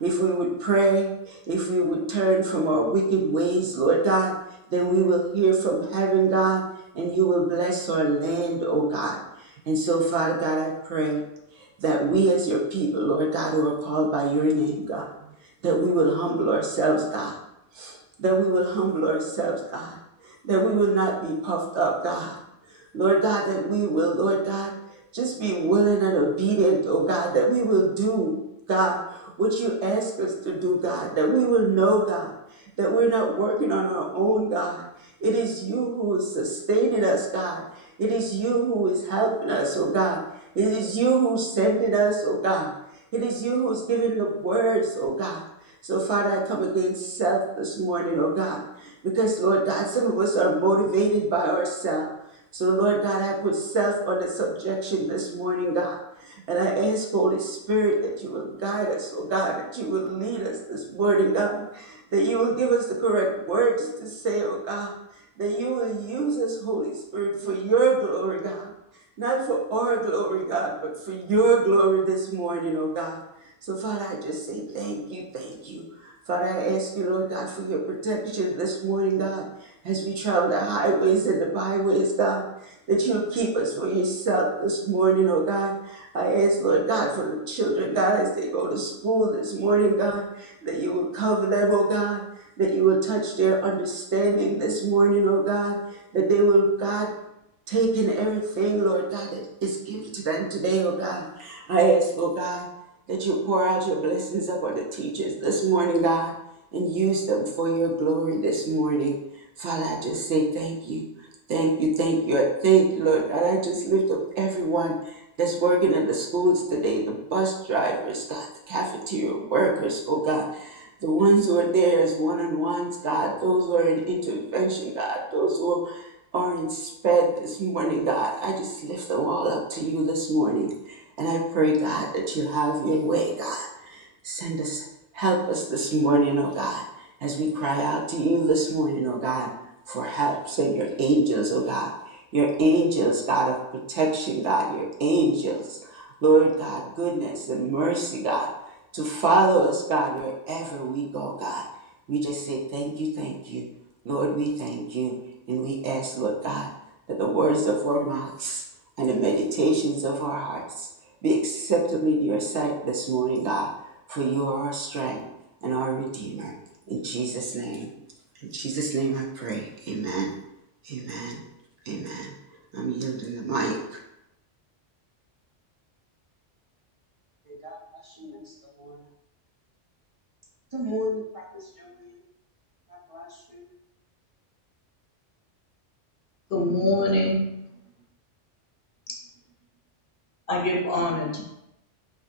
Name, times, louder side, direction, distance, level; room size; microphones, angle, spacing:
voice 1, 0.0-4.3 4.7-6.6 6.9-11.2 11.8-15.1 15.6-17.3 17.8-20.0 20.2-22.4 22.9-24.7 25.1-28.4 28.7-32.3 32.8-34.9 35.2-37.6 38.0-40.2 40.5-42.7 43.1-45.4 45.8-52.1 52.5-64.9 65.4-68.7 69.2-73.2 73.6-75.8 76.3-79.4 79.8-92.2 92.6-95.8 96.1-97.1 97.7-102.7 103.1-106.3 106.7-109.2 109.6-111.1 111.5-134.9 135.1-136.8 137.2-139.5 139.9-143.6 143.9-148.5 148.9-151.6 152.1-153.6 154.0-155.1 155.5-156.7 157.1-158.6 159.0-160.9 161.2-163.7 164.1-165.2 165.6-166.5 166.9-167.9 168.5-170.3 170.8-171.4 171.9-172.3 172.7-173.8, right 3 dB, 70° right, 1.0 m, -24 dB
voice 2, 177.5-179.1 180.7-182.2 182.9-183.6, left 1 dB, 35° right, 0.6 m, -36 dB
voice 3, 186.5-187.4 190.5-191.4, left 1 dB, 55° left, 0.8 m, -24 dB
5.0 x 2.5 x 2.5 m
omnidirectional pair, 1.2 m